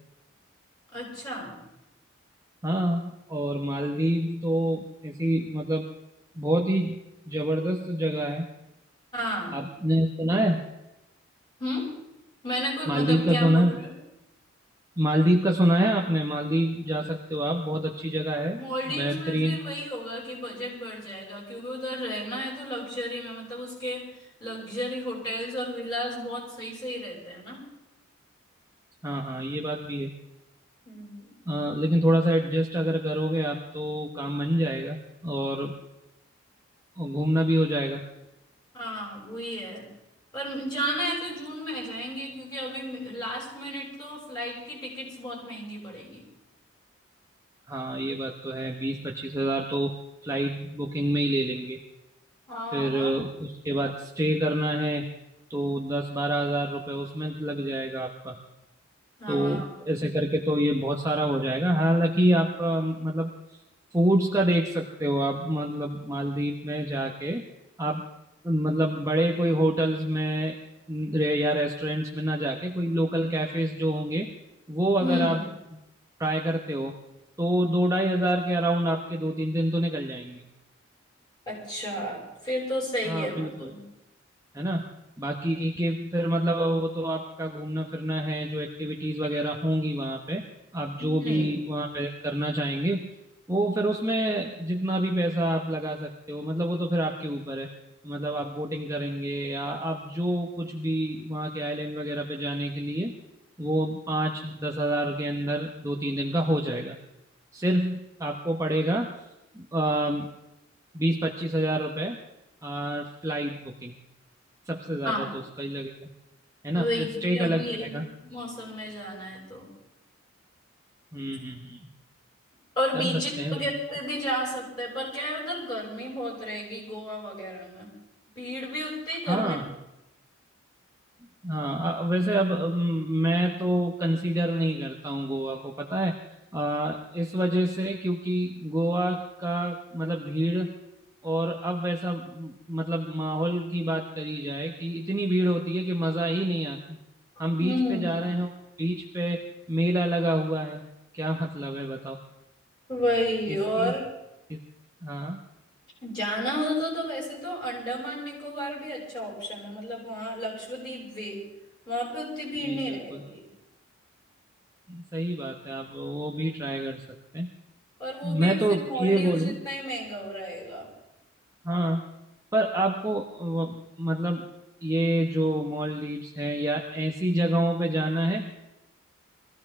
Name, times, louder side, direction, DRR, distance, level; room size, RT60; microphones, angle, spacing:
voice 1, 0.9-1.6 9.1-9.6 11.6-11.9 12.4-13.9 18.5-24.1 24.4-27.6 30.9-31.3 38.7-39.9 40.3-46.2 52.5-53.1 59.2-59.7 75.0-75.4 81.5-83.8 89.3-89.4 91.0-91.4 115.0-115.3 116.7-119.7 122.8-127.9 128.3-129.6 147.6-148.2 152.9-154.1 156.0-161.4 161.9-163.4 168.0-170.9, equal, 20° left, -4 dB, 6.5 m, -32 dB
voice 2, 2.6-5.9 6.4-7.0 7.3-8.5 9.5-10.6 12.9-13.8 15.0-18.6 18.9-19.6 29.0-30.1 31.5-35.7 37.0-38.0 47.7-51.8 52.7-55.1 55.5-58.4 59.3-63.3 63.9-67.5 67.8-68.0 68.4-70.5 70.9-74.3 74.7-75.4 76.2-76.9 77.4-80.5 83.0-83.7 84.5-84.9 85.2-90.5 90.7-93.1 93.5-97.7 98.0-103.1 103.6-107.0 107.5-109.1 109.5-110.3 110.9-112.2 112.6-113.9 114.7-116.1 116.6-118.0 121.1-121.9 122.9-123.6 129.3-129.7 131.4-136.1 136.5-140.7 141.2-147.0 147.4-148.5 148.8-149.4 149.7-150.8 151.1-152.2 153.5-153.9 154.5-154.6 155.0-155.4 162.6-163.2 164.9-167.0 167.3-167.5 168.2-169.6 171.6-172.1 172.5-174.4 174.8-178.6, right 1 dB, 15° right, 0 dB, 0.9 m, -27 dB
22.5 x 15.5 x 3.6 m, 0.92 s
head